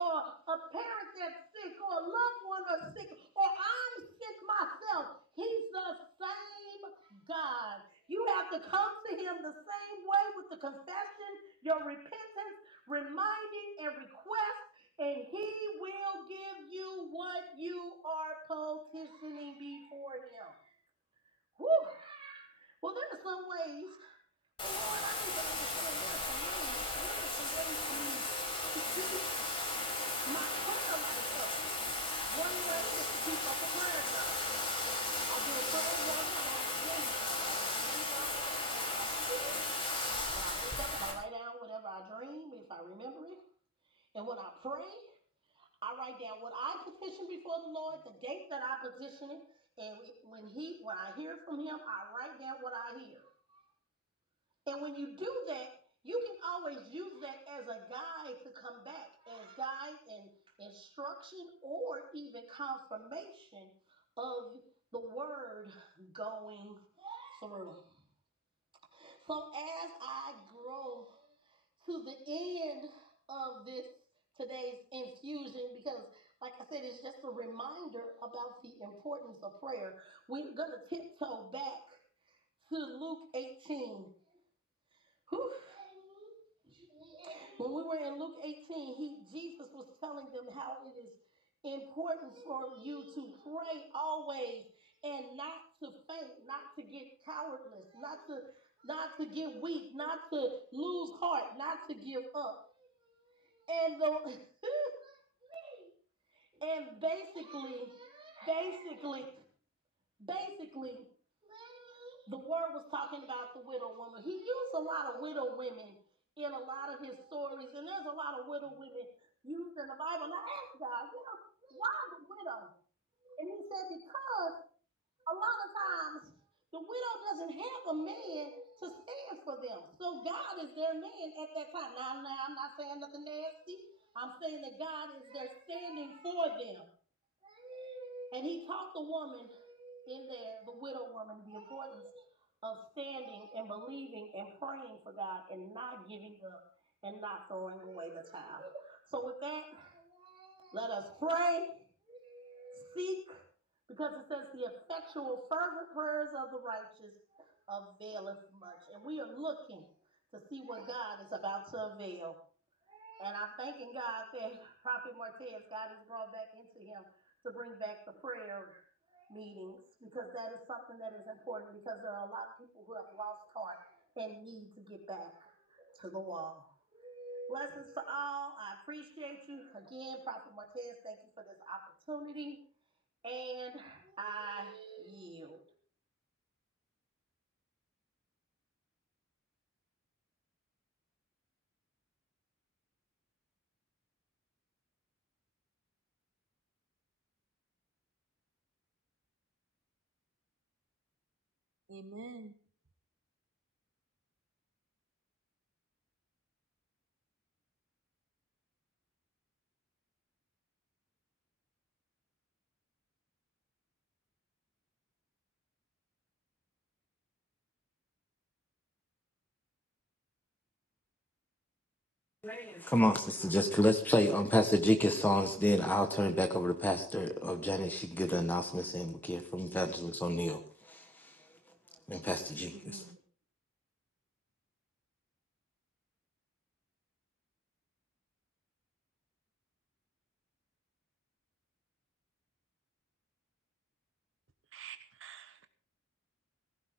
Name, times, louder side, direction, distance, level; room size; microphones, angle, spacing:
voice 1, 0.0-5.1 5.4-7.8 8.1-20.6 21.6-24.2 24.6-28.2 28.7-29.4 30.0-31.6 32.3-34.3 35.3-39.6 40.3-43.4 44.1-45.1 45.6-49.4 49.8-53.2 53.5-53.6 54.7-55.7 56.0-60.3 60.6-63.7 64.2-64.6 64.9-67.8 68.9-71.2 71.8-73.9 74.4-81.8 82.7-84.1 85.3-86.3 86.7-91.1 91.6-98.4 98.8-102.5 103.7-105.2 105.5-105.9 106.6-109.4 110.2-111.0 111.5-115.9 116.4-119.1 119.4-122.7 123.4-124.5 125.3-126.3 126.7-133.8 134.1-136.9 137.4-142.2 142.6-146.6 147.0-151.8 152.1-153.4 153.9-157.1 157.7-159.9 160.3-162.3 162.9-167.0 167.4-168.8 169.1-172.5 172.7-176.6 176.9-181.8 182.1-182.6 183.2-185.6, right 3 dB, 25° right, 3.6 m, -40 dB
Bathtub (filling or washing), 24.6-41.1, left 2 dB, 25° left, 5.2 m, -36 dB
voice 2, 201.9-202.6 232.7-233.2 244.7-245.7, right 5 dB, 65° right, 1.1 m, -48 dB
voice 3, 222.4-230.6 230.9-231.3 232.1-233.0, equal, 10° left, 1.4 m, -30 dB
19.0 x 16.0 x 3.8 m
head